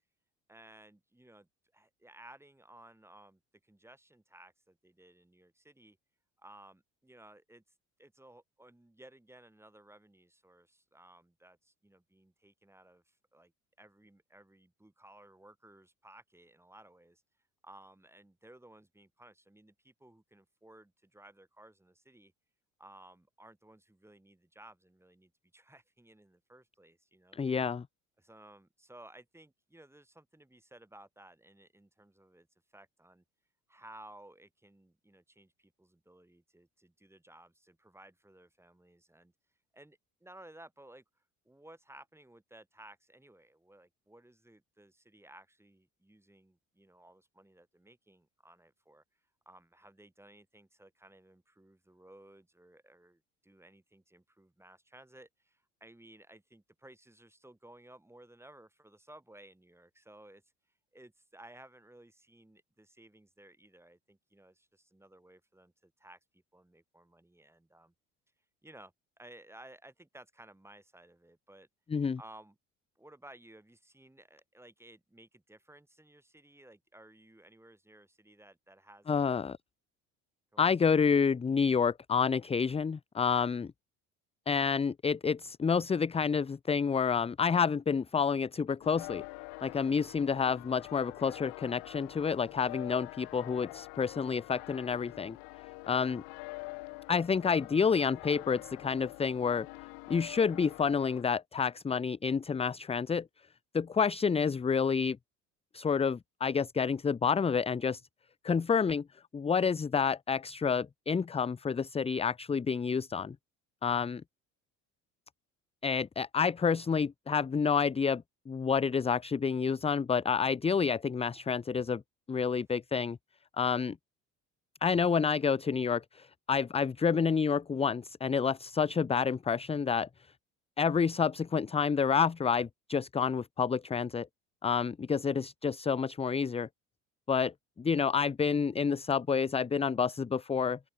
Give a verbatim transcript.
And, you know, a adding on, um, the congestion tax that they did in New York City, um, you know, it's it's a on yet again another revenue source, um, that's, you know, being taken out of, like, every m every blue collar worker's pocket in a lotta ways, um, and they're the ones being punished. I mean, the people who can afford to drive their cars in the city, um, aren't the ones who really need the jobs and really need to be driving it in the first place, you know? Yeah. So, um, so I think, you know, there's something to be said about that in in terms of its effect on how it can, you know, change people's ability to to do their jobs, to provide for their families, and and not only that, but, like, what's happening with that tax anyway? What, like, what is the the city actually using, you know, all this money that they're making on it for? Um, have they done anything to kind of improve the roads or or do anything to improve mass transit? I mean, I think the prices are still going up more than ever for the subway in New York, so it's it's I haven't really seen the savings there either. I think, you know, it's just another way for them to tax people and make more money, and, um, you know, I I I think that's kinda my side of it, but, Mhm. um, what about you? Have you seen, eh, like, it make a difference in your city? Like, are you anywheres near a city that that has these Uh Go I ahead. go to New York on occasion, um, and it it's mostly the kind of thing where, um I haven't been following it super closely. Like, um, you seem to have much more of a closer connection to it, like, having known people who it's personally affected and everything. Um, I think ideally, on paper, it's the kind of thing where you should be funneling that tax money into mass transit. The question is really sort of, I guess, getting to the bottom of it and just confirming what is that extra income for the city actually being used on? Um and, eh, I personally have no idea what it is actually being used on, but i ideally, I think mass transit is a really big thing. Um, I know when I go to New York, I've I've driven in New York once, and it left such a bad impression that every subsequent time thereafter, I've just gone with public transit, um, because it is just so much more easier. But, you know, I've been in the subways, I've been on buses before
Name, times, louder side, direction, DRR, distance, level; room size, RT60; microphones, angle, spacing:
voice 1, 0.5-6.0 6.4-7.6 8.0-13.5 13.8-17.2 17.6-22.3 22.8-27.4 28.2-32.5 32.7-33.2 33.7-39.3 39.7-41.0 41.4-49.0 49.4-60.4 60.9-67.9 68.6-71.7 72.2-72.6 73.0-79.4 80.5-80.9, right 1 dB, 5° right, 6.4 m, -57 dB
voice 2, 27.3-27.8 71.9-72.2 79.1-79.6 80.6-83.7 84.5-89.2 89.6-95.4 95.9-96.2 97.1-99.7 100.1-103.2 103.7-105.2 105.7-108.0 108.4-109.0 109.3-113.4 113.8-114.2 115.8-122.0 122.3-123.2 123.6-124.0 124.8-130.1 130.8-134.3 134.6-136.7 137.3-140.8, left 6 dB, 15° left, 0.6 m, -29 dB
sound 1, 88.8-101.2, left 30 dB, 80° left, 2.3 m, -46 dB
open air
supercardioid pair, 80°, 35 cm